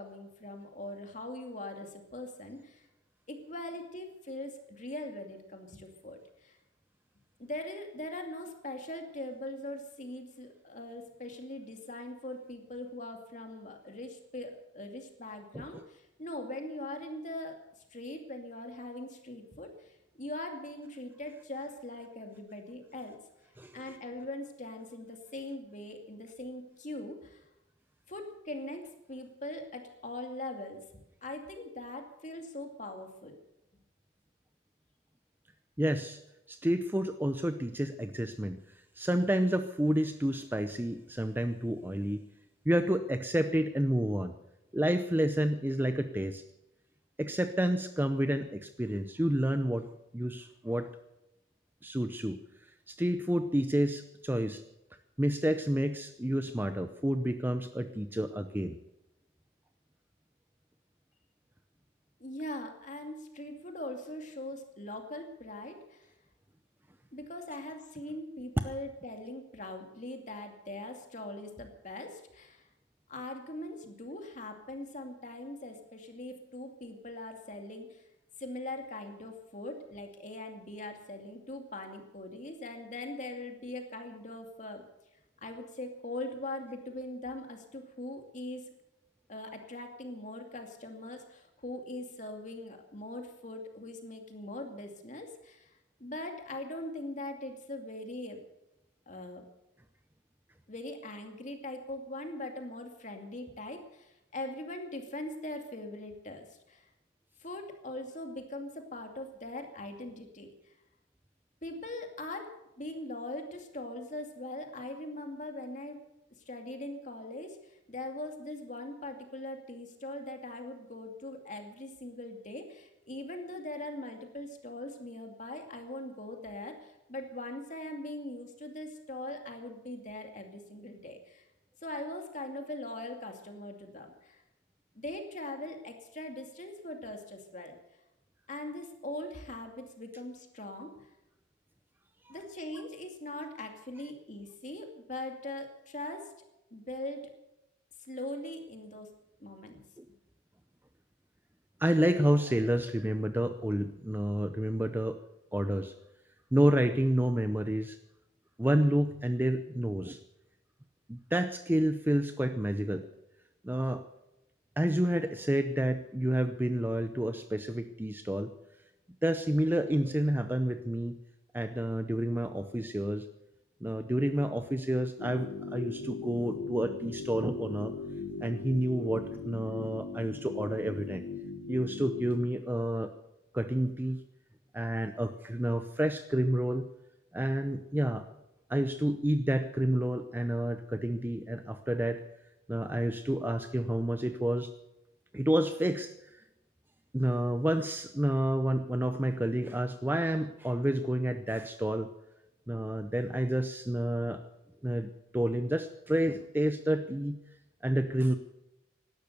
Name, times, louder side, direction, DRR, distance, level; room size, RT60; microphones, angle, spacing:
voice 1, 0.0-2.9 3.3-6.6 7.4-17.6 17.9-23.2 23.7-27.4 28.1-30.8 31.2-33.4 62.2-66.1 67.1-72.6 73.1-78.0 78.4-84.8 85.4-88.7 89.3-98.4 99.1-99.5 100.7-106.8 107.4-110.5 111.6-112.5 112.8-116.0 116.5-131.4 131.8-134.4 135.0-137.8 138.5-141.1 142.3-146.3 146.7-147.3 148.0-149.1 149.4-149.8, left 1 dB, 40° left, 4 dB, 2.4 m, -41 dB
voice 2, 35.8-36.2 36.5-38.6 39.0-42.2 42.7-44.3 44.7-46.4 47.2-50.9 51.8-52.4 52.9-54.6 55.2-58.8 150.0-150.1 151.8-155.2 155.5-155.9 156.5-158.0 158.6-160.2 161.1-163.1 163.6-164.0 164.8-168.5 169.2-171.2 171.5-173.3 173.8-177.9 178.4-181.2 181.7-183.1 183.5-184.2 184.7-186.9 187.3-188.3 188.7-192.2 192.7-194.7 195.3-196.1 197.1-202.1 202.7-204.4 204.8-207.4 207.8-208.4, right 1 dB, 10° right, 9 dB, 0.6 m, -29 dB
sound 1, 175.2-182.5, left 4 dB, 80° left, 1.0 m, -39 dB
17.5 x 12.0 x 6.8 m, 0.91 s
head